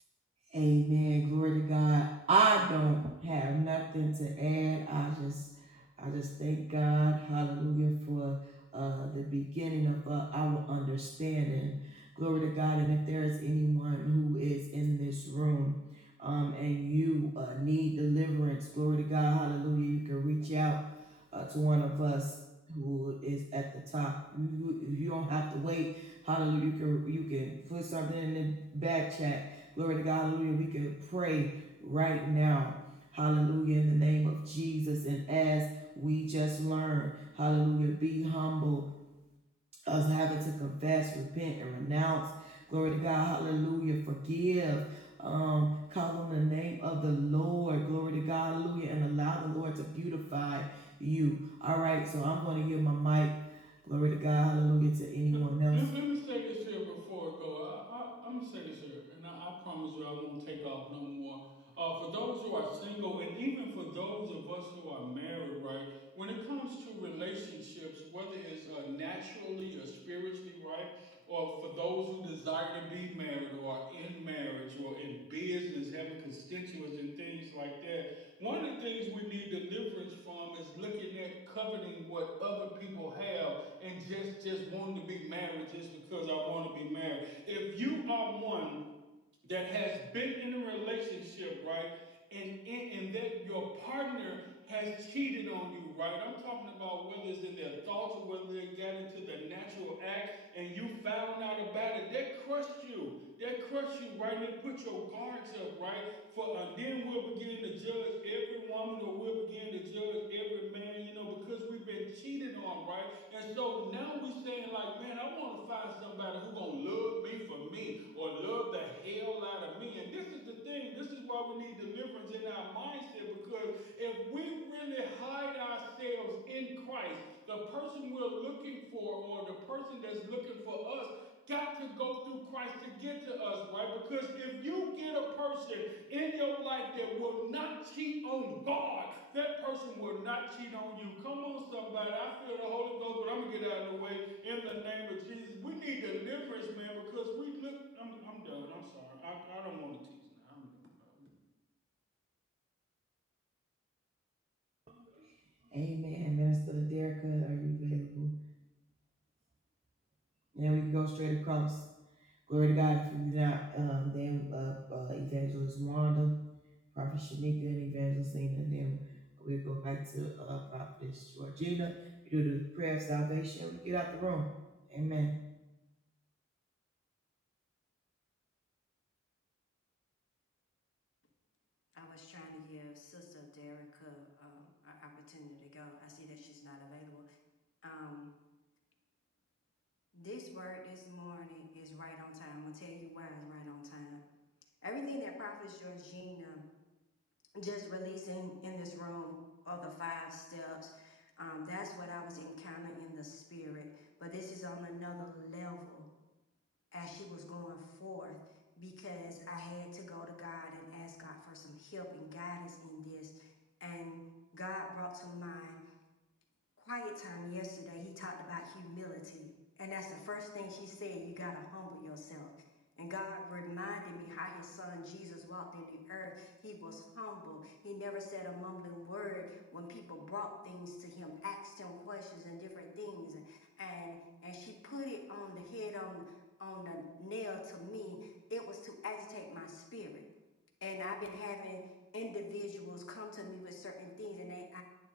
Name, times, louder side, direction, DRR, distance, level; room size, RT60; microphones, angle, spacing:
voice 1, 0.5-22.3 22.7-32.8 33.1-38.9 39.8-55.8 155.7-158.3 160.6-161.8 162.5-166.4 167.0-169.0 169.4-172.0 172.3-174.5 174.9-175.4, right 2 dB, 30° right, 4 dB, 0.6 m, -32 dB
voice 2, 55.7-61.4 61.8-88.8 89.4-103.1 103.4-127.2 127.5-131.1 131.5-150.7, equal, 60° right, -2 dB, 3.0 m, -40 dB
voice 3, 181.9-187.4 187.8-188.3 190.1-194.2 194.8-196.6 197.5-199.4 199.6-206.1 206.9-213.5 213.8-214.2 214.5-216.0 216.8-222.5 223.0-240.2 240.8-244.8, left 2 dB, 75° left, 3 dB, 1.6 m, -45 dB
11.0 x 10.5 x 4.1 m, 1.1 s
head